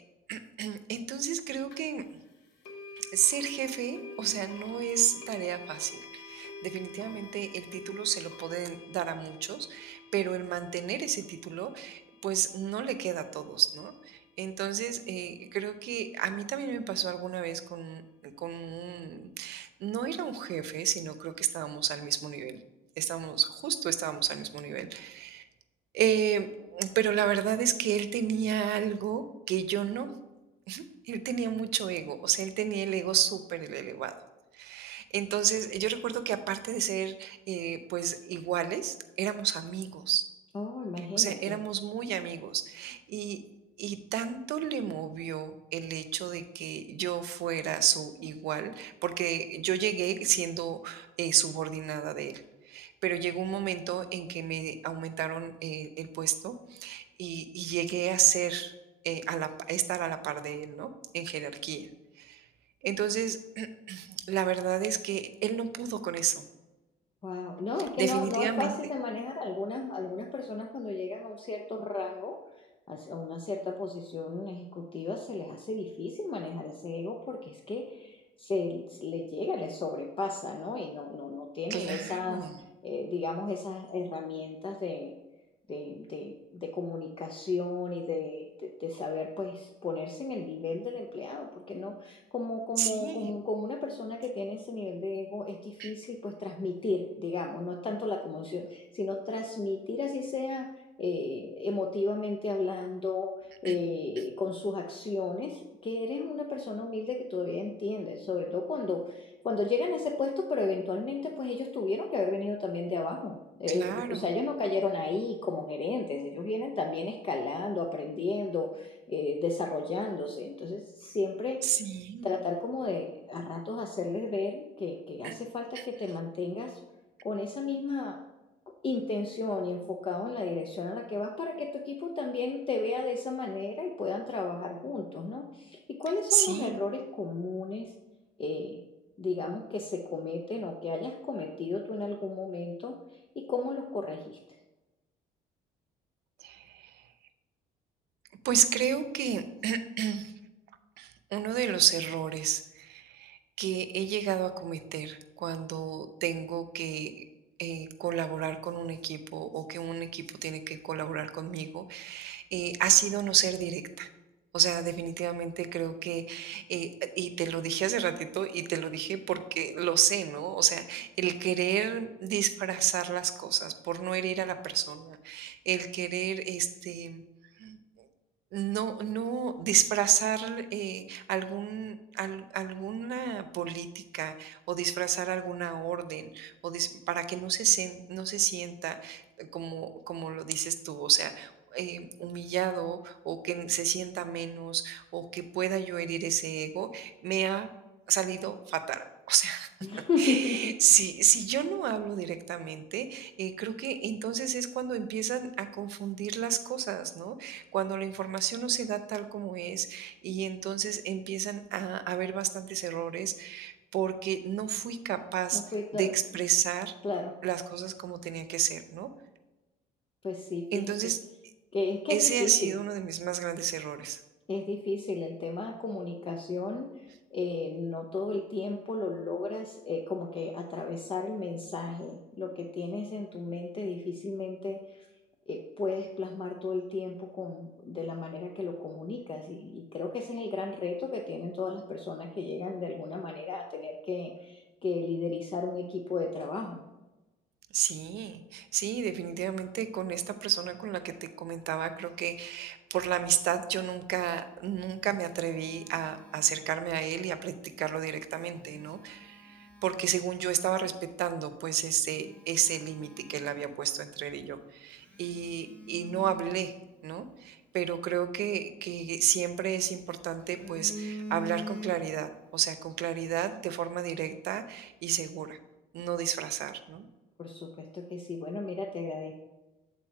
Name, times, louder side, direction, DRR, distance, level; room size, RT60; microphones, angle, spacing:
voice 1, 0.3-2.1 3.0-22.6 23.0-25.4 25.9-30.1 30.7-34.1 34.5-40.2 41.0-43.4 43.8-52.4 52.7-58.7 59.0-61.9 62.2-62.4 62.8-66.4 68.0-68.8 81.7-82.6 92.8-93.3 95.8-95.9 103.6-103.7 113.7-114.3 121.6-122.3 125.2-125.3 136.3-136.8 146.4-147.0 148.4-150.3 151.0-157.2 157.6-164.1 164.5-177.2 177.6-177.8 178.5-197.7 198.1-199.7 200.2-215.6 215.9-216.9 217.4-219.1 220.7-221.2 222.1-224.2 247.7-260.9 261.2-266.7 267.0-275.6 275.9-277.1, right 11 dB, 75° right, 11 dB, 0.7 m, -31 dB
sound 1, 1.7-1.8 2.6-13.6, left 2 dB, 80° left, 1.1 m, -48 dB
voice 2, 40.5-41.4 67.2-85.1 85.7-100.7 101.0-121.8 122.2-126.8 127.2-128.2 128.8-137.9 138.4-138.8 139.2-144.4 199.8-200.7 215.5-216.1 217.0-217.3 220.2-221.1 221.7-222.7 224.5-235.1 235.5-246.8 277.4-279.4, left 3 dB, 30° left, 4 dB, 0.7 m, -34 dB
Telephone, 254.5-257.0 258.3-260.2 260.8-261.0 261.5-261.6 262.0-264.0 264.3-264.4 264.9-267.3 268.8-269.8 270.2-272.4 272.6-272.9, equal, 10° left, 1.3 m, -45 dB
8.0 x 4.1 x 4.7 m, 1.1 s
cardioid pair, 110°, 17 cm